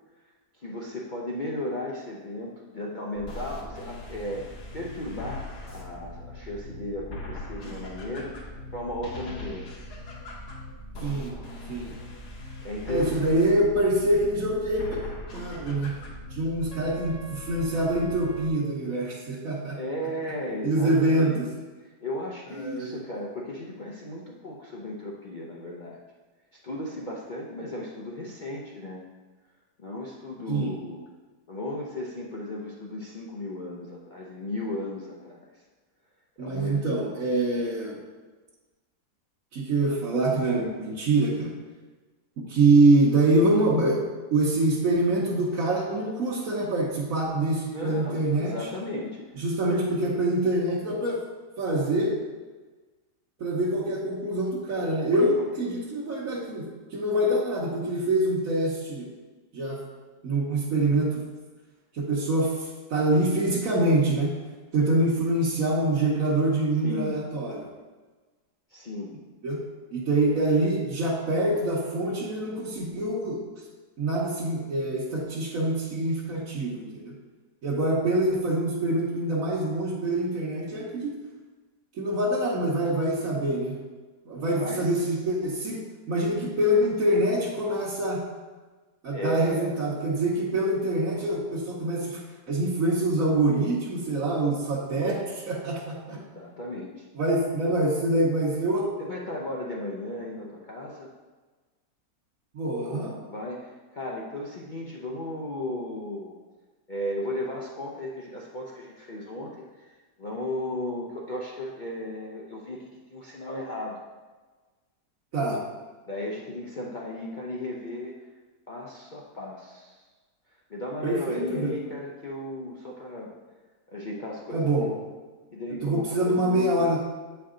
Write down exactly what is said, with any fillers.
que você pode melhorar esse evento, de aumentar, é, perturbar a, a chance dele acontecer de uma maneira para uma outra maneira. Sim, sim. É, então... é, isso daí parecia aquele jogo de repente, né? Tinha uns caras que influenciavam a entropia do universo. É, e os eventos. Eu acho que é isso, cara, porque a gente conhece muito pouco sobre a entropia, na verdade. Estuda-se bastante, mas é um estudo recente, né? Não é um estudo, sim, vamos dizer assim, por exemplo, um estudo de cinco mil anos atrás, de mil anos atrás. Mas então, é... o que, que eu ia falar que não é mentira, cara? O que daí vamos... Esse experimento do cara não custa, né, participar desse pela internet. Exatamente. Justamente porque pela internet dá pra fazer para ver qual que é a conclusão do cara. Eu acredito que não vai dar, que não vai dar nada, porque ele fez um teste já num experimento que a pessoa está ali fisicamente, né, tentando influenciar um gerador de número aleatório. Sim. Entendeu? E daí ali, já perto da fonte, ele não conseguiu nada assim, é, estatisticamente significativo, entendeu? E agora, pelo ele fazer um experimento ainda mais longe pela internet, eu acredito que não vai dar nada, mas vai, vai saber, né? Vai saber se, se... Imagina que pela internet começa a é. dar resultado. Quer dizer que pela internet a pessoa começa... As influências, os algoritmos, sei lá, os satélites... Exatamente. Mas, não, mas isso daí, mas eu... Você vai estar agora de manhã aí na tua casa? Boa. Vai. Cara, então é o seguinte, vamos... É, eu vou levar as contas, as contas que a gente fez ontem. Vamos... Eu, eu acho que é, eu vi aqui que tinha um sinal errado. Tá. Daí a gente tem que sentar aí, cara, e rever passo a passo. Me dá uma olhada aí, cara, que eu... Só pra ajeitar as coisas. Tá bom. E daí, eu vou precisar de uma meia hora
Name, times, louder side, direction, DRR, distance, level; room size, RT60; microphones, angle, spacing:
voice 1, 0.5-9.7 12.6-13.6 19.8-21.4 22.0-26.0 26.5-29.0 29.8-31.0 31.5-35.6 36.4-36.9 47.7-49.4 49.7-49.9 55.4-55.5 66.8-67.2 68.7-69.1 84.6-85.1 89.1-89.7 96.1-97.1 99.0-101.1 102.9-106.3 106.9-114.0 116.1-118.3 118.7-120.0 120.7-123.3 123.9-124.7 125.5-126.7, left 1 dB, 55° left, -3 dB, 0.5 m, -35 dB
sound 1, 3.2-18.5, left 1 dB, 75° left, 1.7 m, -40 dB
voice 2, 11.0-11.4 11.7-11.9 12.9-15.0 15.3-15.9 16.3-19.8 20.6-21.4 22.5-23.0 30.5-30.7 36.4-38.0 39.5-41.5 42.4-44.0 44.3-48.5 49.3-51.2 51.6-52.2 53.4-59.1 59.5-59.8 60.2-61.2 61.9-64.3 64.7-67.7 69.4-69.6 69.9-73.4 74.0-77.1 77.6-81.1 81.9-83.7 84.3-85.8 86.1-88.2 89.0-92.2 92.5-96.2 97.1-98.9 102.5-103.1 115.3-115.6 121.0-121.7 124.5-124.9 125.8-127.0, right 1 dB, 55° right, -7 dB, 1.4 m, -25 dB
8.2 x 4.6 x 3.7 m, 1.3 s
omnidirectional pair, 1.8 m